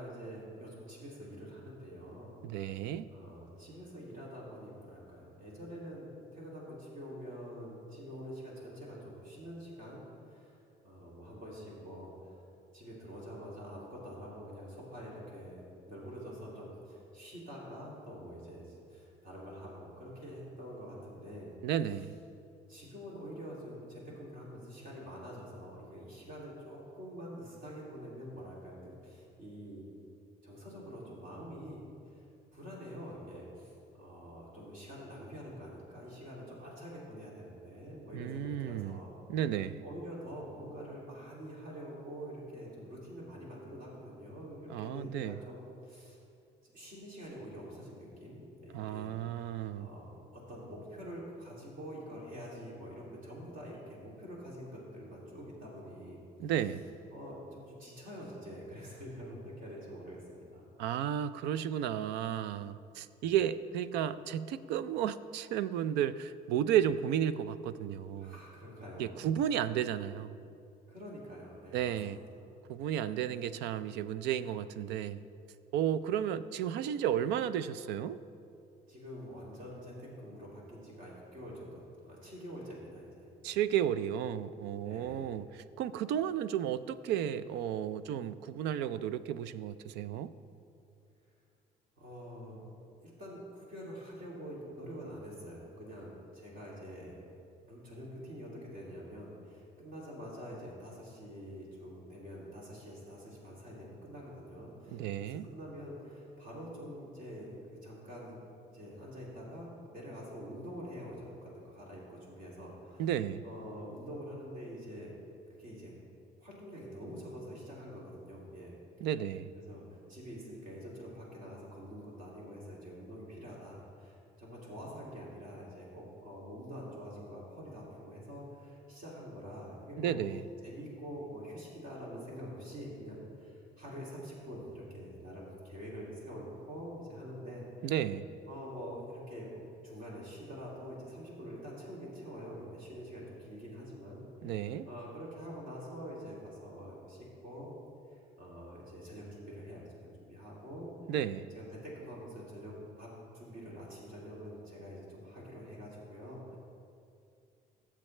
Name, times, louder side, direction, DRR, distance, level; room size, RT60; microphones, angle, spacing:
voice 1, 0.0-2.4 2.7-2.8 3.1-10.6 10.8-12.4 12.7-21.5 22.7-29.8 30.4-32.2 32.5-39.1 39.8-46.2 46.7-50.2 50.5-56.5 57.1-60.6 68.2-69.2 70.9-72.2 78.9-83.6 84.8-85.4 92.0-92.6 93.2-97.2 97.6-107.5 107.8-108.4 108.7-113.1 113.4-115.1 115.6-115.9 116.4-118.7 119.5-130.2 130.6-137.9 138.5-147.7 148.1-150.9 151.5-153.1 153.3-156.6, equal, 55° right, -5 dB, 2.7 m, -46 dB
voice 2, 2.4-3.1 21.6-22.1 38.1-39.0 39.3-39.8 44.7-45.4 48.7-49.9 56.4-56.8 60.8-68.3 69.0-70.4 71.7-72.2 72.7-75.2 75.7-78.2 83.4-90.3 104.9-105.5 113.0-113.4 119.0-119.5 130.0-130.4 137.8-138.2 144.4-144.9 151.1-151.5, right 10 dB, 85° right, 15 dB, 0.4 m, -33 dB
17.0 x 7.4 x 3.2 m, 2.6 s
cardioid pair, 110°, 17 cm